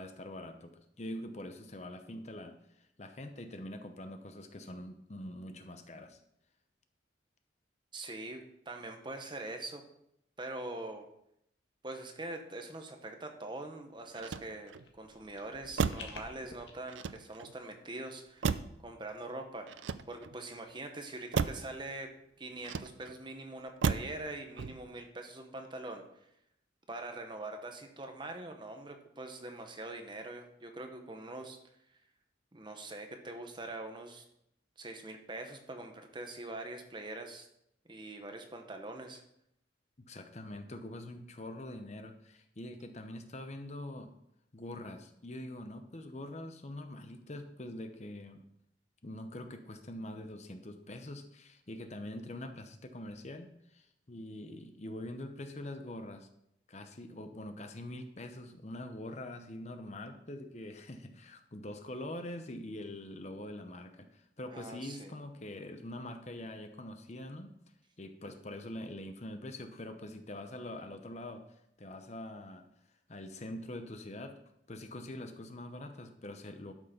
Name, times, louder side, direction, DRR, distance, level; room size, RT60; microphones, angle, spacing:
voice 1, 0.0-6.2 40.0-44.1 44.5-48.4 49.0-56.3 56.7-67.6 68.0-71.4 71.8-72.7 73.1-74.3 74.7-76.7, left 1 dB, 35° left, 7 dB, 0.9 m, -44 dB
voice 2, 7.9-9.8 10.4-11.1 11.8-18.5 18.8-22.1 22.4-26.0 26.9-31.6 32.5-34.2 34.8-37.5 37.9-39.2 64.5-65.1, right 2 dB, 25° right, 4 dB, 1.1 m, -43 dB
Motor vehicle (road), 14.1-14.9 15.7-16.2 16.9-17.6 18.4-18.9 19.7-20.4 21.3-21.7 22.6-23.2 23.8-24.2 24.6-25.0, right 5 dB, 85° right, 0.5 m, -34 dB
sound 1, 14.8-16.7, left 4 dB, 75° left, 1.7 m, -50 dB
12.0 x 6.4 x 5.2 m, 0.77 s
head